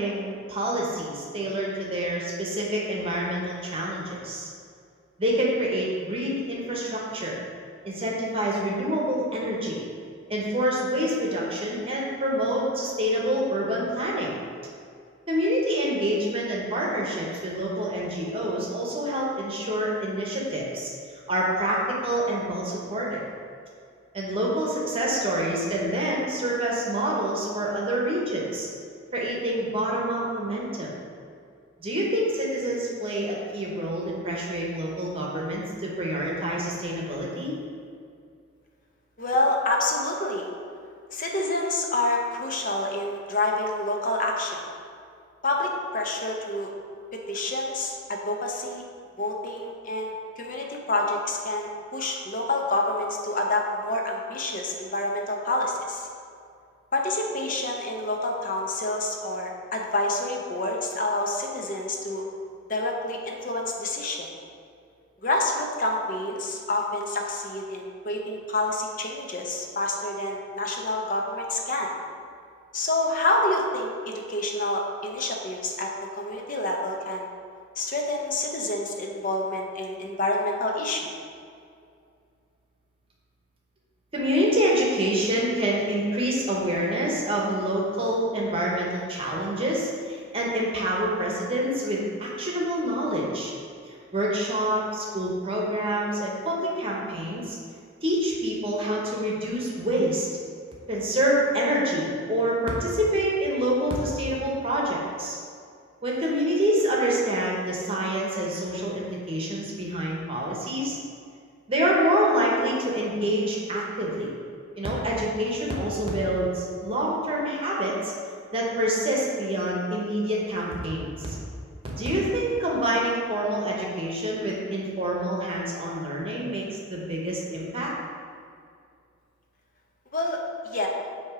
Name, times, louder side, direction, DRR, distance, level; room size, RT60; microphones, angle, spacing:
voice 1, 0.0-4.5 5.2-7.4 7.8-9.9 10.3-14.3 15.3-20.9 21.3-23.2 24.1-28.7 29.1-30.9 31.8-37.6 84.1-93.5 93.9-97.6 98.0-100.3 100.9-105.4 106.0-111.0 111.7-114.3 114.8-118.1 118.5-121.4 122.0-127.9, right 1 dB, 30° right, -3 dB, 1.0 m, -27 dB
voice 2, 39.2-40.5 41.1-44.7 45.4-46.7 47.3-48.9 49.2-56.1 56.9-62.2 62.7-64.3 65.2-71.9 72.7-77.3 77.8-81.1 130.1-130.4 130.6-130.9, left 2 dB, 45° left, 0 dB, 0.8 m, -28 dB
7.8 x 2.9 x 4.8 m, 2.3 s
head